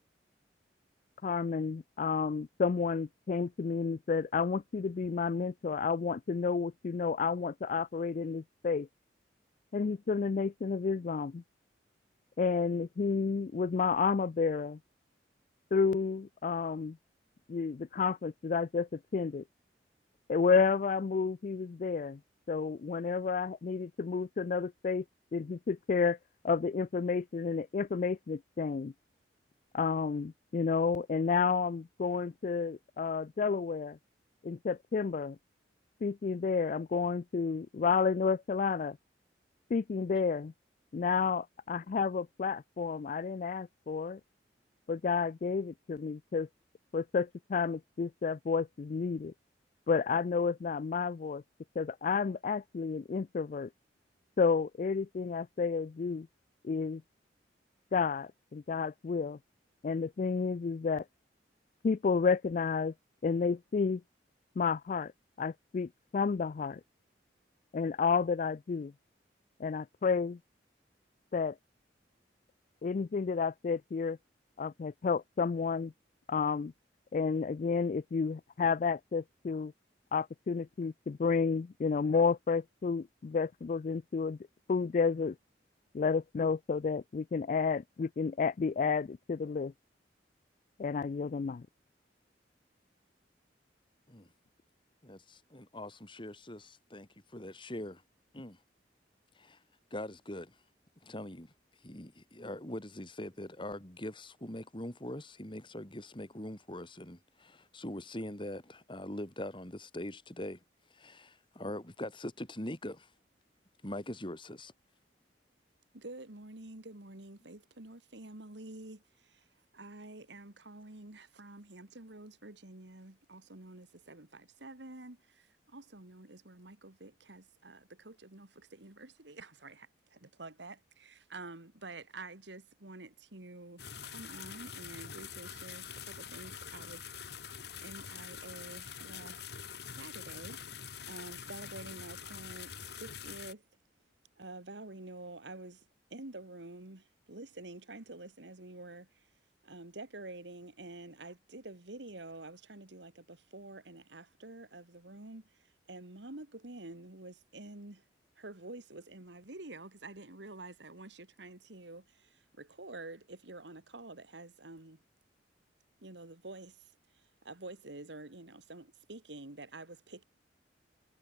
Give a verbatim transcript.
Carmen, um, someone came to me and said, I want you to be my mentor. I want to know what you know. I want to operate in this space. And he's from the Nation of Islam. And he was my armor bearer through um, the, the conference that I just attended. And wherever I moved, he was there. So whenever I needed to move to another space, then he took care of the information and the information exchange. Um, you know, and now I'm going to uh, Delaware in September, speaking there. I'm going to Raleigh, North Carolina, speaking there. Now I have a platform. I didn't ask for it, but God gave it to me because for such a time as this, that voice is needed. But I know it's not my voice because I'm actually an introvert. So everything I say or do is God and God's will. And the thing is, is that people recognize and they see my heart. I speak from the heart and all that I do. And I pray that anything that I've said here uh, has helped someone. Um, and again, if you have access to opportunities to bring, you know, more fresh fruit, vegetables into a food desert, let us know so that we can add, we can add, be added to the list. And I yield the mic. Mm, that's an awesome share, sis. Thank you for that share. Mm, God is good. I'm telling you, he, he our, what does he say? That our gifts will make room for us. He makes our gifts make room for us. And so we're seeing that uh, lived out on this stage today. All right, we've got Sister Tanika. Mike is yours, sis. Good morning, good morning, Faithpreneur family. I am calling from Hampton Roads, Virginia, also known as the seven five seven, also known as where Michael Vick has uh, the coach of Norfolk State University. I'm sorry, I had to plug that. Um, but I just wanted to come on and briefly share a couple things. I was in I A last Saturday, um, celebrating my parents' fiftieth Uh, vow renewal. I was in the room listening, trying to listen as we were um, decorating, and I did a video. I was trying to do like a before and an after of the room, and Mama Gwen was in, her voice was in my video because I didn't realize that once you're trying to record, if you're on a call that has, um, you know, the voice, uh, voices or, you know, someone speaking, that I was picking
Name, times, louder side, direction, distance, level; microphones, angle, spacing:
voice 1, 1.2-8.9 9.7-11.4 12.4-14.8 15.7-17.0 17.5-19.4 20.3-22.2 22.5-25.0 25.3-26.2 26.4-28.9 29.7-34.0 34.4-35.4 36.0-39.0 39.7-40.5 40.9-44.2 44.9-46.5 46.9-49.3 49.9-51.4 51.8-53.7 54.4-56.3 56.6-57.0 57.9-59.4 59.8-61.0 61.8-62.9 63.2-64.0 64.6-65.1 65.4-66.8 67.7-68.9 69.6-70.4 71.3-71.6 72.8-74.2 74.6-75.9 76.3-76.7 77.1-79.7 80.1-84.4 84.7-85.4 85.9-89.7 90.8-91.7, left 5 dB, 45° left, 0.3 m, -31 dB
voice 2, 95.0-98.0 98.3-98.6 99.3-99.6 99.9-100.6 101.0-101.5 101.8-110.6 110.9-113.1 113.8-114.7, left 1 dB, 30° left, 2.9 m, -42 dB
voice 3, 115.9-119.5 119.7-137.5 137.8-139.4 139.6-140.6 141.1-143.6 144.4-145.9 146.1-149.3 149.6-158.0 158.4-165.0 166.0-170.2, right 2 dB, 80° right, 2.4 m, -48 dB
sound 1, 133.8-143.5, left 7 dB, 65° left, 2.7 m, -45 dB
head